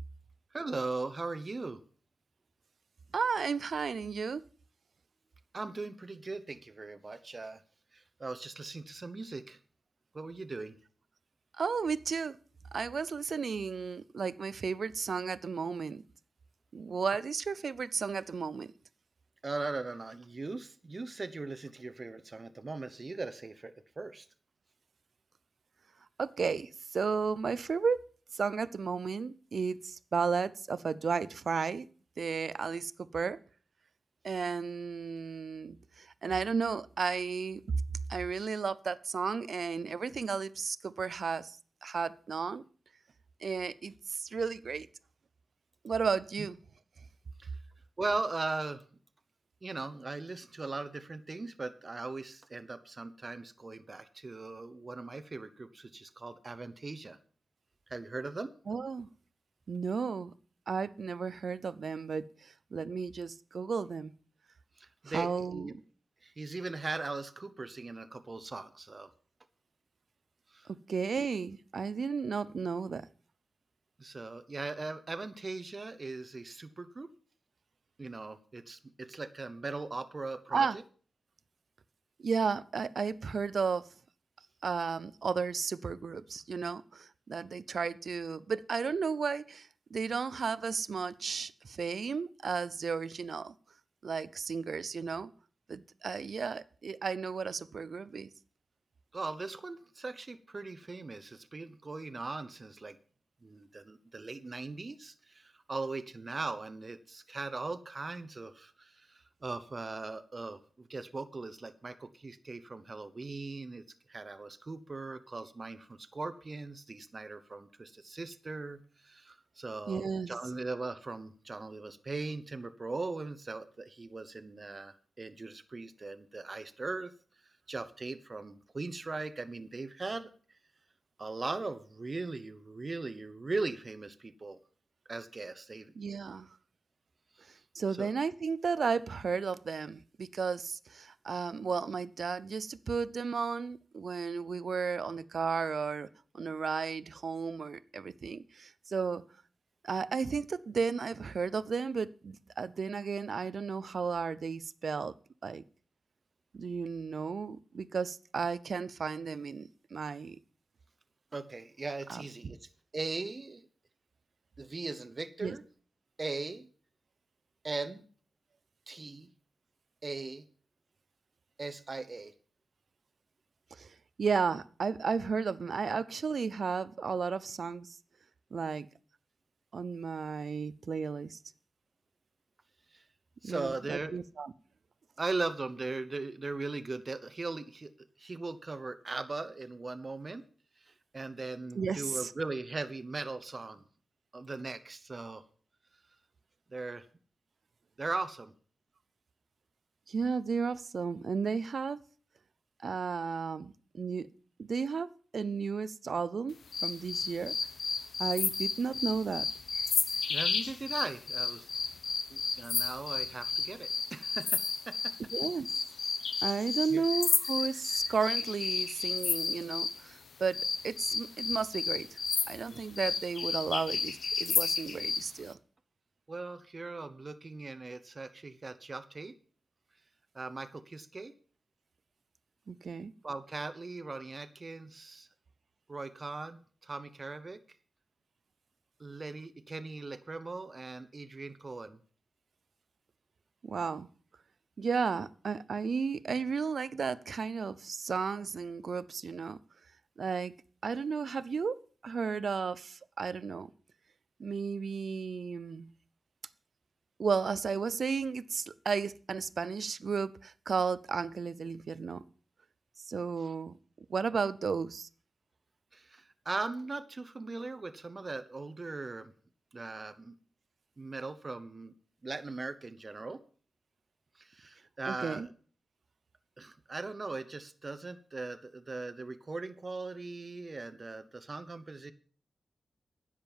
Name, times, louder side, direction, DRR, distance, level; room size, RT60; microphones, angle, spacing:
voice 1, 0.5-1.8 5.5-7.6 7.9-9.6 10.1-10.7 19.4-24.3 46.4-46.5 47.4-47.5 48.0-48.8 49.6-57.2 57.9-58.5 64.8-65.7 66.2-69.1 70.5-70.7 74.0-77.1 78.0-80.7 99.1-103.0 103.4-113.8 114.1-127.1 127.7-130.3 131.2-134.6 135.1-135.9 138.0-138.1 161.3-163.6 164.6-165.6 166.2-166.7 167.6-168.0 168.9-169.3 170.0-170.4 171.6-172.3 182.9-183.0 183.4-184.2 185.2-187.9 188.2-190.4 190.8-193.9 194.3-195.4 196.7-197.1 198.0-198.5 210.3-211.7 212.3-215.1 216.9-217.0 226.3-229.3 230.3-231.3 233.2-235.3 235.9-237.6 239.0-242.0 265.9-269.3 269.7-270.3 271.0-271.9 272.2-273.4 274.4-275.5 276.6-282.1, right 3 dB, 40° right, 10 dB, 0.9 m, -39 dB
voice 2, 3.1-4.4 11.5-12.4 12.7-16.0 16.7-18.7 26.2-28.0 28.3-31.9 32.2-33.4 34.2-37.8 38.1-42.6 43.4-44.9 45.8-46.6 58.7-59.1 59.7-60.3 60.7-64.1 65.1-65.7 70.9-73.1 80.5-80.8 82.2-83.9 84.6-93.5 94.0-95.3 95.7-98.3 119.9-120.3 136.0-136.5 137.7-146.1 146.3-149.2 149.8-155.1 155.4-155.6 156.5-160.4 162.1-162.5 165.4-165.5 173.7-178.0 178.5-178.9 179.7-181.4 183.4-184.5 191.8-192.3 200.1-202.0 202.8-204.3 204.6-206.6 206.8-207.6 208.2-209.5 215.3-215.7 216.4-222.2 222.5-225.6 232.7-233.1 243.6-244.1 244.8-249.6 250.2-250.5 250.8-251.8 252.0-253.7 254.4-255.9 257.2-262.2 263.1-263.8 264.1-265.1 275.1-275.5, right 5 dB, 65° right, 18 dB, 0.5 m, -34 dB
sound 1, 206.7-220.0 220.5-225.3, left 5 dB, 75° left, 1.0 m, -32 dB
10.5 x 7.4 x 7.1 m, 0.42 s
cardioid pair, 80°, 0 cm